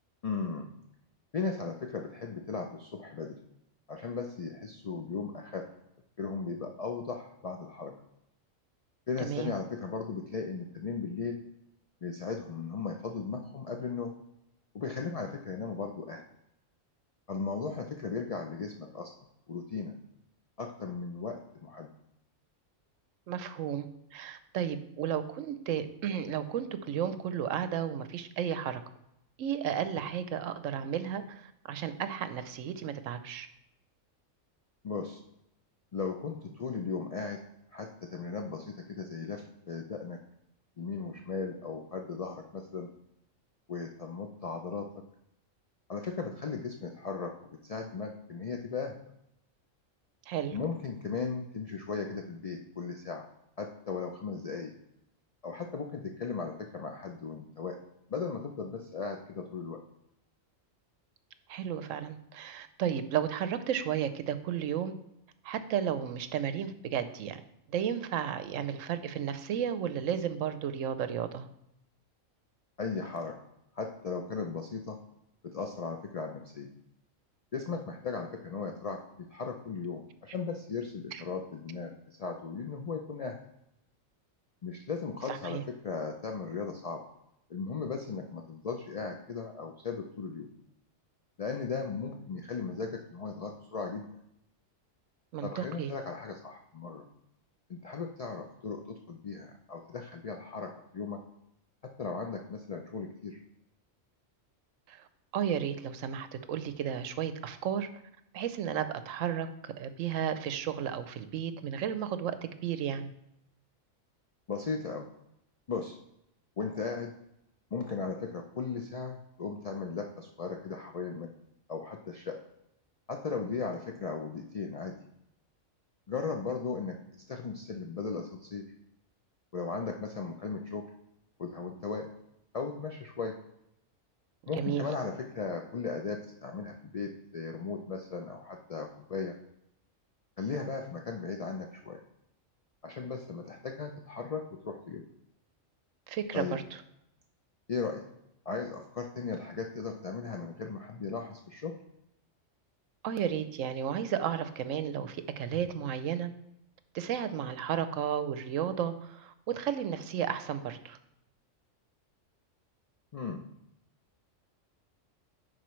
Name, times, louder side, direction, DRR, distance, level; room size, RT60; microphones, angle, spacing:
voice 1, 0.2-0.7 1.3-3.3 3.9-5.7 6.2-7.9 9.1-11.4 12.0-14.1 14.7-16.2 17.3-19.1 19.5-20.0 20.6-21.9 34.8-35.2 35.9-37.4 37.7-40.2 40.8-42.9 43.7-45.0 45.9-47.3 47.6-49.0 50.5-53.3 53.6-54.7 55.4-57.8 58.1-59.8 72.8-73.3 73.8-75.0 75.4-76.7 77.5-83.4 84.6-87.0 87.5-90.5 91.4-94.0 95.4-97.1 97.7-101.2 102.0-103.4 114.5-115.1 115.7-116.0 116.6-117.1 117.7-121.3 121.7-122.4 123.1-124.9 126.1-128.7 129.5-130.9 131.4-132.1 132.5-133.4 134.5-139.3 140.4-142.0 142.8-145.0 146.3-146.6 147.7-148.0 148.5-151.7 163.1-163.4, left 5 dB, 60° left, 2 dB, 0.3 m, -37 dB
voice 2, 9.2-9.5 23.3-28.8 29.4-33.5 50.3-50.6 61.5-65.0 65.4-67.4 67.7-71.5 81.1-81.2 85.3-85.6 95.3-95.9 104.9-105.1 105.3-107.9 108.3-113.1 134.6-134.9 146.1-146.8 153.0-156.3 156.9-161.0, right 9 dB, 80° right, 11 dB, 1.0 m, -33 dB
10.0 x 4.6 x 3.1 m, 0.81 s
omnidirectional pair, 1.4 m